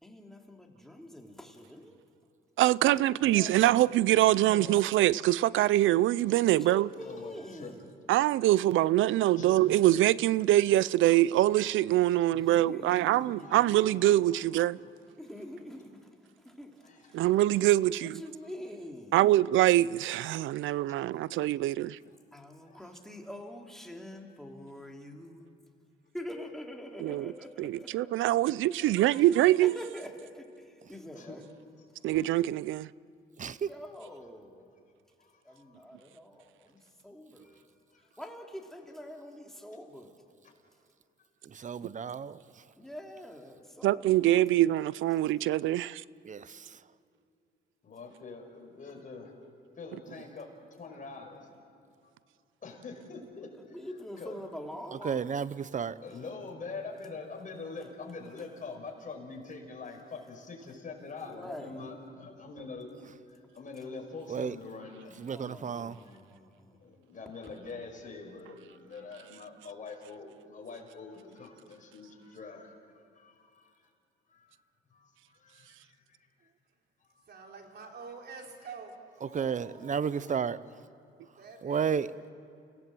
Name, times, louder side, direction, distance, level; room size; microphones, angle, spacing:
voice 1, 0.0-2.0 2.9-3.0 6.3-7.8 12.3-14.0 15.2-16.0 16.4-16.7 18.0-19.2 22.3-25.6 26.1-28.1 28.5-28.6 29.2-29.3 29.6-31.4 33.6-34.7 35.4-37.6 38.2-40.1 42.8-44.1 53.7-55.3 61.2-61.8 65.3-66.8, equal, ahead, 3.1 m, -45 dB
voice 2, 2.6-6.9 8.1-14.8 17.1-18.2 19.1-22.0 27.0-27.3 27.6-29.7 32.0-32.9 43.8-46.0, right 14 dB, 80° right, 0.5 m, -24 dB
voice 3, 3.3-3.8 4.4-4.8 6.7-7.9 9.4-9.8 12.8-14.4 14.7-14.9 16.8-17.1 22.1-23.1 31.2-31.4 33.5-33.6 35.2-35.8 37.4-37.6 37.9-38.1 47.8-49.3 49.8-50.5 50.8-51.4 52.6-53.8 54.2-54.4 56.0-62.9 63.3-65.2 66.1-66.2 66.8-72.7 73.1-73.8 74.3-74.5 74.9-76.2 77.1-77.2, left 4 dB, 40° left, 5.6 m, -45 dB
voice 4, 33.4-33.7 41.5-42.4 46.2-46.7 55.0-55.9 64.3-64.5 65.2-66.0 79.3-80.6 81.6-82.1, right 7 dB, 40° right, 0.8 m, -32 dB
voice 5, 77.3-80.3 81.3-82.3, right 4 dB, 55° right, 3.9 m, -47 dB
29.5 x 17.0 x 7.8 m
cardioid pair, 90°, 20 cm